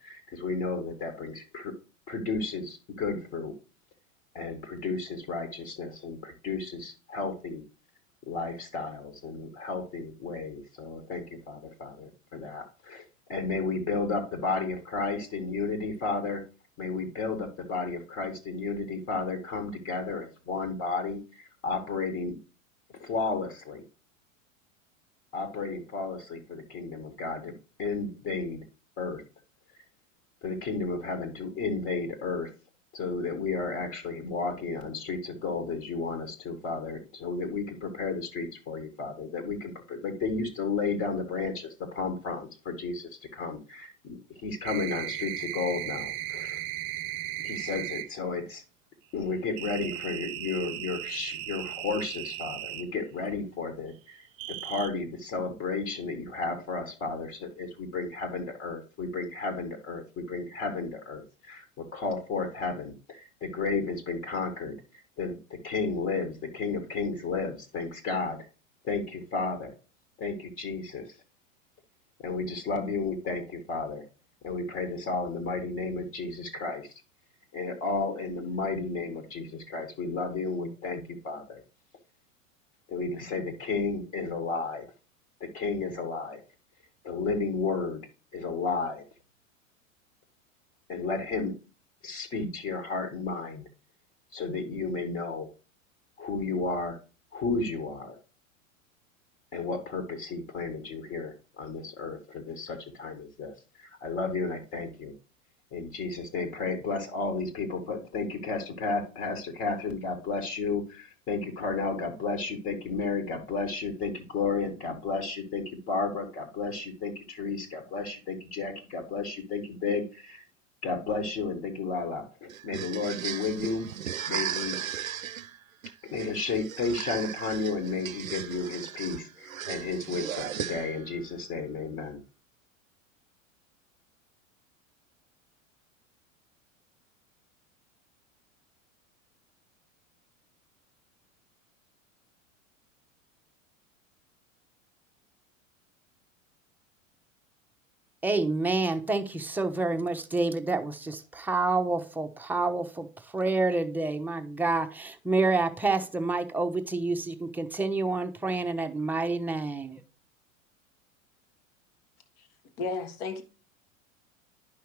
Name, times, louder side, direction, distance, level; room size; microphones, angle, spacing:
voice 1, 0.0-1.7 2.1-3.5 4.3-7.6 8.3-16.4 16.8-22.4 23.0-23.8 25.3-27.5 27.8-28.6 29.0-29.2 30.4-32.5 32.9-46.6 47.4-48.6 49.1-54.3 54.6-64.8 65.2-68.4 68.8-69.7 70.2-71.2 72.2-74.0 74.4-76.9 77.5-81.6 82.9-84.9 85.4-86.4 87.0-88.0 88.3-89.0 90.9-91.5 92.0-93.6 94.3-95.5 96.2-97.0 97.3-98.2 99.5-105.1 105.7-120.4 120.8-123.9 124.2-124.8 126.1-132.2, left 4 dB, 35° left, 1.8 m, -33 dB
sound 1, 44.6-48.1 49.6-52.9 54.4-54.9, right 15 dB, 35° right, 0.8 m, -36 dB
sound 2, 122.5-131.1, right 10 dB, 85° right, 0.5 m, -36 dB
voice 2, 148.2-153.1 153.3-160.0, right 3 dB, 5° right, 0.8 m, -28 dB
voice 3, 162.8-163.4, left 4 dB, 50° left, 1.6 m, -32 dB
10.5 x 5.7 x 3.1 m
figure-of-eight pair, 90°, 40 cm